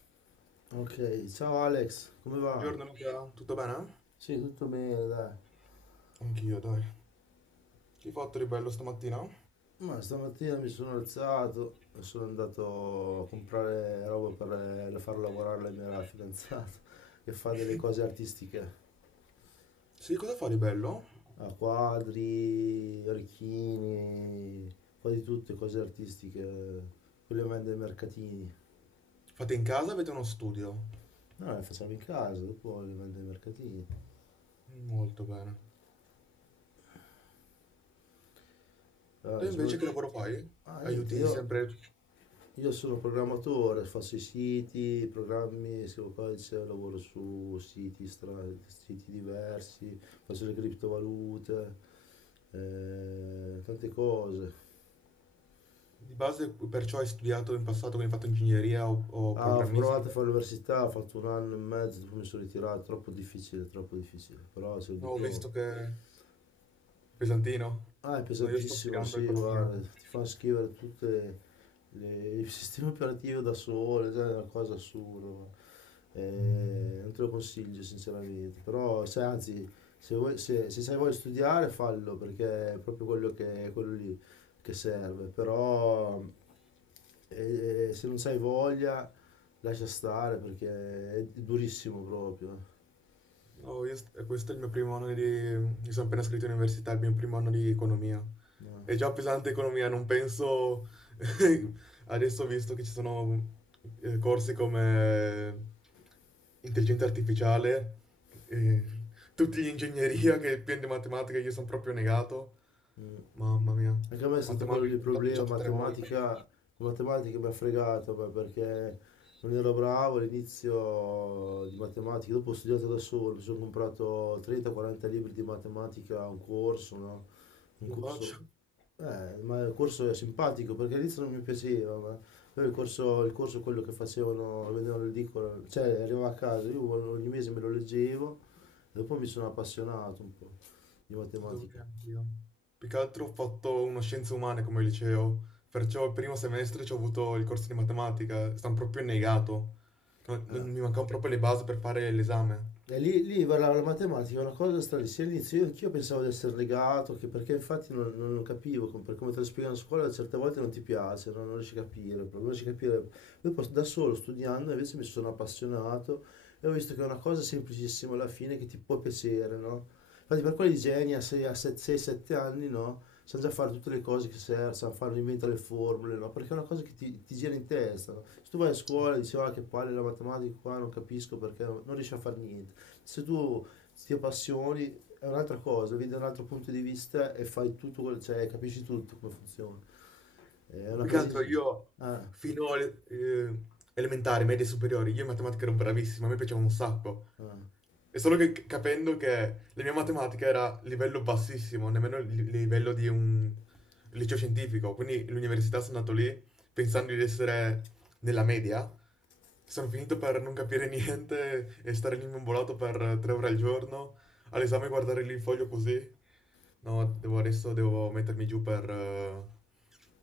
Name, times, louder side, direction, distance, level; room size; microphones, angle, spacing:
voice 1, 0.7-2.7 4.2-5.3 9.8-11.7 11.9-18.7 21.4-24.7 25.0-26.9 27.3-28.5 31.4-34.0 39.2-39.8 40.7-41.4 42.6-48.6 49.1-51.7 52.5-54.5 59.4-65.4 68.0-69.9 70.1-71.3 71.9-79.7 80.0-84.4 84.6-86.3 87.3-89.1 89.6-92.6 98.6-98.9 113.0-113.2 114.1-116.4 116.8-118.9 119.4-127.2 127.8-128.3 129.0-132.2 132.6-138.3 138.9-140.5 141.1-141.6 150.5-150.7 152.9-169.8 170.1-173.0 173.3-183.7 184.1-190.5 190.7-191.4 192.0-192.3 197.4-197.6, left 7 dB, 75° left, 0.7 m, -34 dB
voice 2, 2.5-3.9 6.2-6.9 8.0-9.4 16.5-16.6 17.5-17.8 20.0-21.3 29.4-31.0 34.7-35.6 39.4-40.5 40.8-41.7 56.0-59.9 65.0-66.0 67.2-67.8 68.4-69.7 76.4-77.0 93.5-98.3 98.9-103.5 103.8-105.7 106.6-108.0 108.5-112.5 113.3-114.1 114.5-114.8 115.3-116.1 127.8-128.4 141.4-142.4 142.8-149.7 150.3-152.7 190.9-191.8 192.4-193.7 194.0-197.2 198.1-203.6 204.1-206.4 206.8-207.9 208.2-208.9 209.7-214.1 214.5-216.1 216.8-219.5, left 1 dB, ahead, 0.7 m, -31 dB
4.0 x 2.6 x 2.2 m
cardioid pair, 90°, 20 cm